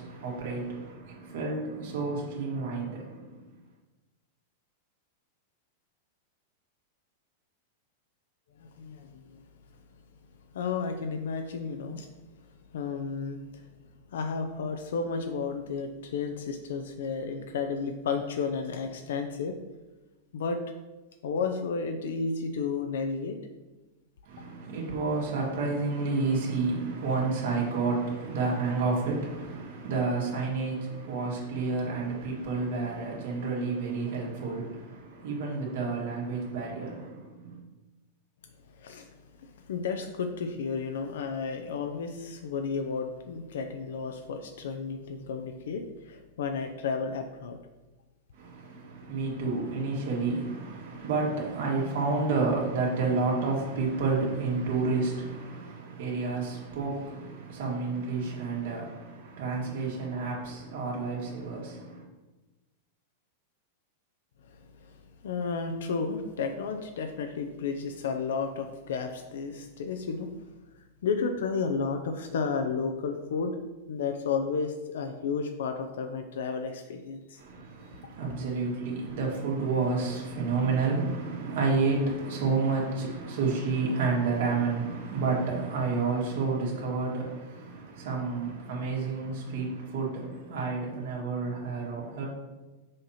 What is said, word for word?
operate. It felt so streamlined. Oh, I can imagine, you know. Um, I have heard so much about their train systems were incredibly punctual and extensive, but was it easy to navigate? It was surprisingly easy once I got the hang of it. The signage was clear and people were generally very helpful, even with the language barrier. That's good to hear, you know. I always worry about getting lost for struggling to communicate when I travel abroad. Me too, initially, but I found uh, that a lot of people in tourist areas spoke some English and uh, translation apps are lifesavers. Uh, true, technology definitely bridges a lot of gaps these days, you know. Did you try a lot of the local food? That's always a huge part of the, my travel experience. Absolutely, the food was phenomenal. I ate so much sushi and ramen, but I also discovered some amazing street food I'd never heard of.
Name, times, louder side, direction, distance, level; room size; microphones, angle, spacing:
voice 1, 0.0-3.3 24.3-37.6 48.3-62.0 77.4-92.2, right 4 dB, 55° right, 2.0 m, -30 dB
voice 2, 8.6-9.3 10.5-12.1 12.7-13.6 14.1-19.6 20.3-20.6 21.2-23.4 38.8-39.1 39.7-47.6 64.8-64.9 65.2-70.3 71.0-73.6 73.9-77.4, left 5 dB, 80° left, 0.5 m, -32 dB
6.4 x 2.9 x 5.6 m
supercardioid pair, 170°, 0 cm